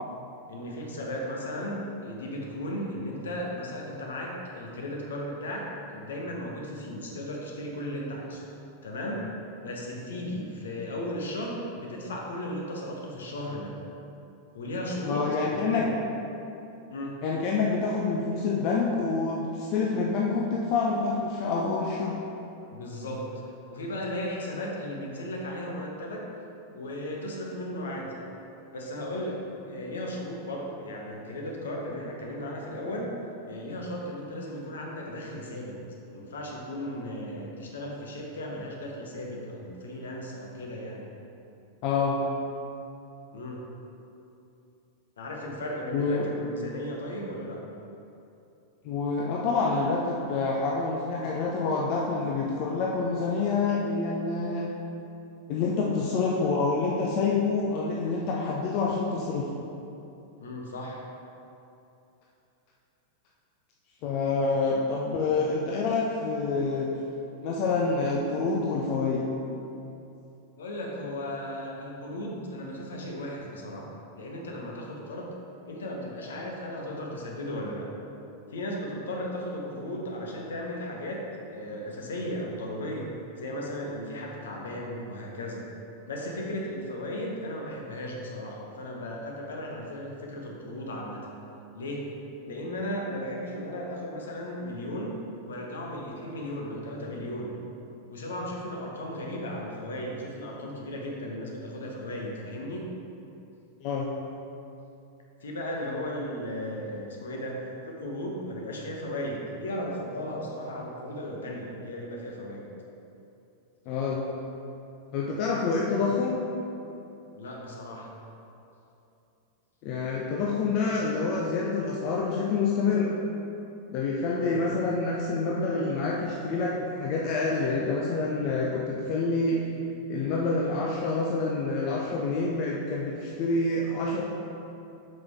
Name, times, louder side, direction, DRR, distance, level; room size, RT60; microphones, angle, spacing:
voice 1, 0.5-8.5 8.8-9.2 9.6-13.7 14.5-15.9 16.9-17.2 22.7-23.3 23.7-26.2 26.7-28.1 28.7-33.1 33.4-35.7 36.1-41.0 43.3-43.6 45.2-47.6 60.4-61.1 70.6-73.9 74.2-75.3 75.7-77.9 78.5-83.1 83.4-85.6 86.1-91.3 91.7-92.2 92.5-95.1 95.5-97.5 98.1-102.9 105.4-112.6 117.3-118.1 124.4-124.6, left 1 dB, 65° left, -1 dB, 1.1 m, -35 dB
voice 2, 15.1-15.8 17.2-22.2 41.8-42.2 45.9-46.3 48.8-54.7 55.5-59.5 64.0-66.9 67.4-69.2 103.8-104.1 113.9-114.3 115.1-116.4 119.8-123.1 123.9-129.6 130.1-134.2, left 4 dB, 45° left, -3 dB, 0.7 m, -27 dB
7.8 x 5.7 x 3.6 m, 2.8 s
figure-of-eight pair, 90°, 0 cm